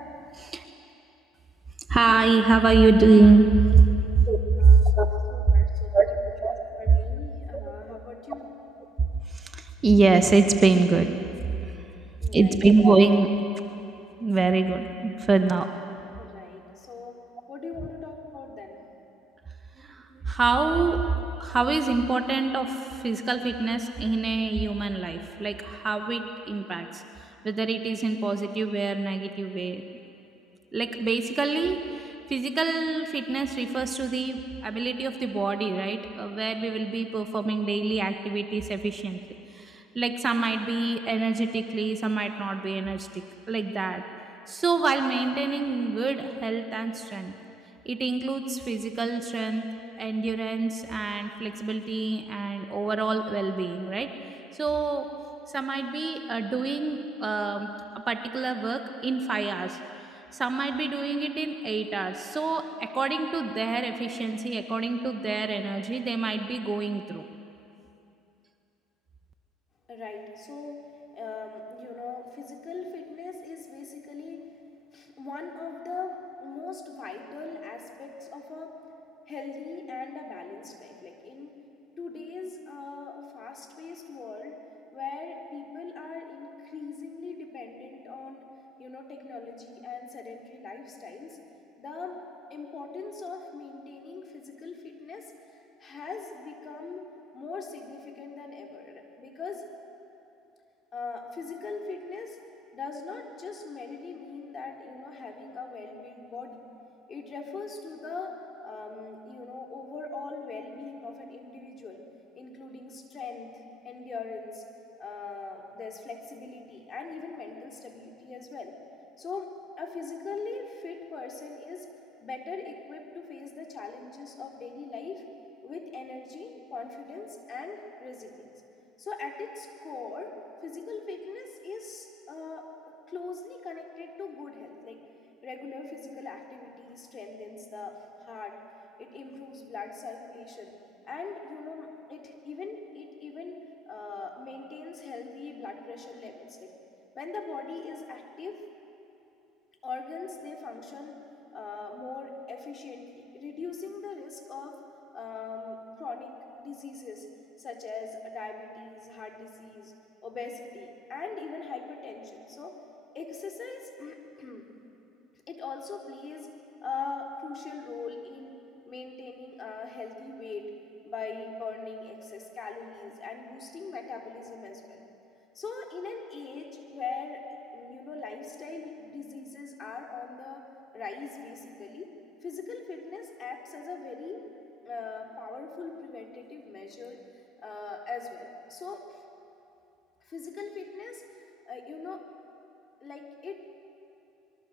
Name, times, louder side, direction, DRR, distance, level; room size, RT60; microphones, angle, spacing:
voice 1, 1.9-3.9 4.3-4.4 4.6-5.1 5.9-6.6 9.3-11.1 11.6-11.8 12.3-13.3 14.2-15.7 19.8-21.0 21.4-27.0 27.4-29.8 30.7-39.2 39.5-44.0 44.5-47.3 47.9-49.6 50.0-54.1 54.6-55.1 55.5-57.7 58.1-59.8 60.3-67.2, right 3 dB, 25° right, 6 dB, 1.7 m, -24 dB
voice 2, 4.5-4.9 5.3-6.2 6.7-8.5 11.9-12.6 16.2-18.8 69.9-70.8 71.1-74.4 74.9-78.8 79.3-81.5 82.0-84.6 84.9-88.5 88.8-91.4 91.8-92.2 92.5-97.1 97.3-99.6 100.9-102.4 102.7-106.6 107.1-112.0 112.3-114.6 115.0-118.7 119.2-121.9 122.2-125.2 125.6-128.6 129.0-130.3 130.6-132.7 133.1-135.0 135.4-138.6 139.0-140.7 141.0-146.7 147.1-148.6 149.8-151.1 151.5-154.8 155.1-157.3 157.6-159.9 160.2-162.8 163.1-164.7 165.5-166.5 166.8-168.6 168.9-170.7 171.0-175.0 175.5-177.4 177.7-180.6 180.9-182.1 182.4-184.5 184.8-187.2 187.6-189.2 190.2-191.2 191.7-192.2 193.0-193.6, left 4 dB, 35° left, 2 dB, 4.1 m, -41 dB
25.5 x 22.5 x 7.8 m, 2.8 s
supercardioid pair, 85°, 0 cm